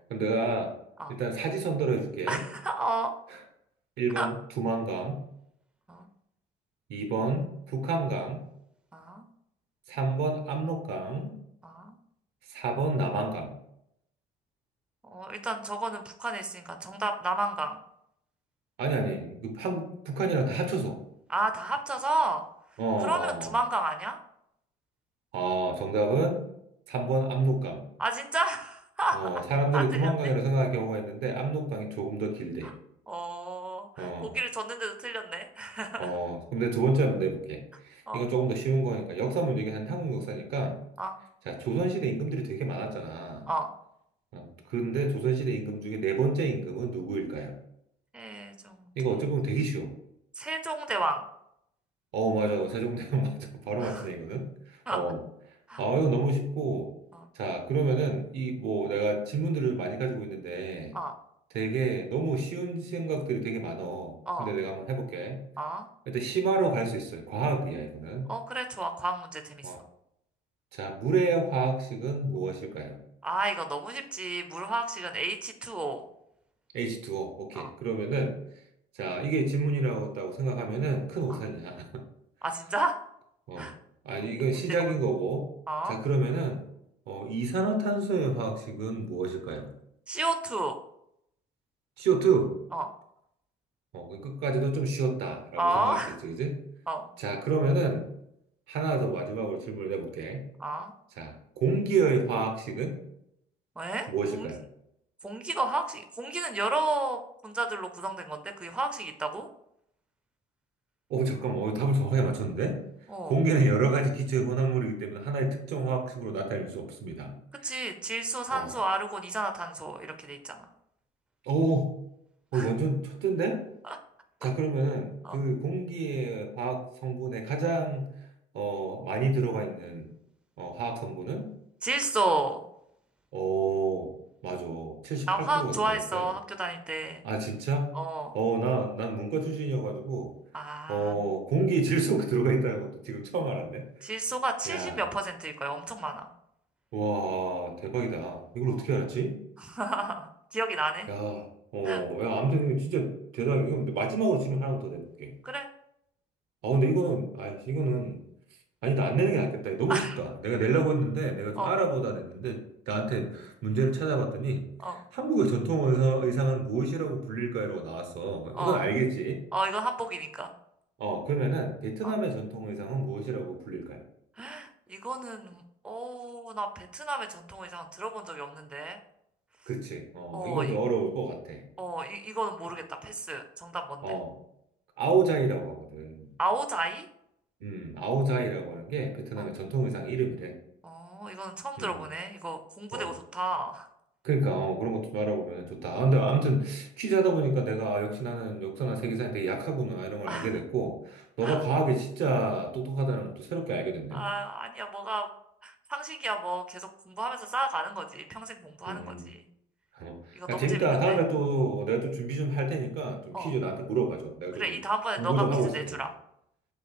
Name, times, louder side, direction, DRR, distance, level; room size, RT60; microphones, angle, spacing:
voice 1, 0.1-0.7 1.1-2.4 3.3-3.4 4.0-5.2 6.9-8.4 9.9-11.3 12.5-13.6 18.8-21.0 22.8-23.6 25.3-26.4 26.9-27.8 29.1-32.7 34.0-34.3 36.0-40.8 41.4-43.5 44.3-47.5 49.0-49.9 52.1-54.5 54.9-55.2 55.8-56.9 57.3-60.9 61.5-65.4 66.1-68.3 69.6-69.8 70.7-73.0 76.7-78.3 78.9-82.0 83.5-83.7 84.0-85.5 85.9-86.6 87.1-89.7 92.0-92.5 93.9-96.6 97.2-98.0 98.7-100.4 101.2-103.0 104.1-104.6 111.1-112.8 113.3-117.3 117.6-117.8 118.5-118.7 121.4-121.9 122.5-123.6 124.4-128.1 128.5-130.1 130.6-131.5 133.3-134.1 134.4-136.3 137.2-137.9 138.3-140.3 140.9-143.8 144.7-145.0 146.9-149.4 151.1-151.5 151.7-155.3 156.6-158.2 158.8-162.6 162.9-169.4 171.0-174.0 179.7-181.6 184.0-184.3 185.0-186.3 187.6-190.5 191.8-192.0 192.9-193.1 194.2-204.2 208.9-209.3 209.9-214.8 215.2-216.0, right 3 dB, 80° right, 5 dB, 0.9 m, -29 dB
voice 2, 2.3-3.1 4.2-4.3 5.9-6.1 8.9-9.2 11.6-11.9 15.1-17.8 21.3-22.4 23.0-24.2 28.0-29.2 29.7-30.1 33.1-36.1 38.1-38.2 41.0-41.2 43.5-43.7 48.1-48.9 50.4-51.2 53.8-54.0 54.9-55.0 55.7-55.8 57.1-57.3 60.9-61.1 64.3-64.5 65.6-65.9 68.3-69.7 73.2-76.0 77.6-77.7 81.3-81.4 82.4-82.9 83.6-83.8 85.7-86.0 90.1-90.7 92.7-92.9 95.6-96.2 96.9-97.1 100.6-100.9 103.8-104.5 105.2-109.5 113.1-113.4 117.6-120.6 122.5-122.7 123.9-124.0 124.4-124.5 125.2-125.4 131.8-132.6 135.3-137.2 137.9-138.4 140.5-141.1 144.0-146.3 148.7-148.8 149.6-151.1 151.8-152.0 155.4-155.7 159.9-160.2 161.6-161.7 164.8-165.0 168.5-168.8 169.5-170.5 172.0-172.1 174.4-179.0 180.3-180.7 181.8-184.0 186.4-187.1 189.4-189.5 190.8-193.9 200.3-200.5 201.4-201.6 204.1-205.3 205.6-209.4 210.4-211.2 213.3-213.5 214.5-215.4 215.7-216.1, right 2 dB, 5° right, 6 dB, 0.4 m, -32 dB
6.6 x 2.4 x 3.3 m, 0.75 s
cardioid pair, 110°, 17 cm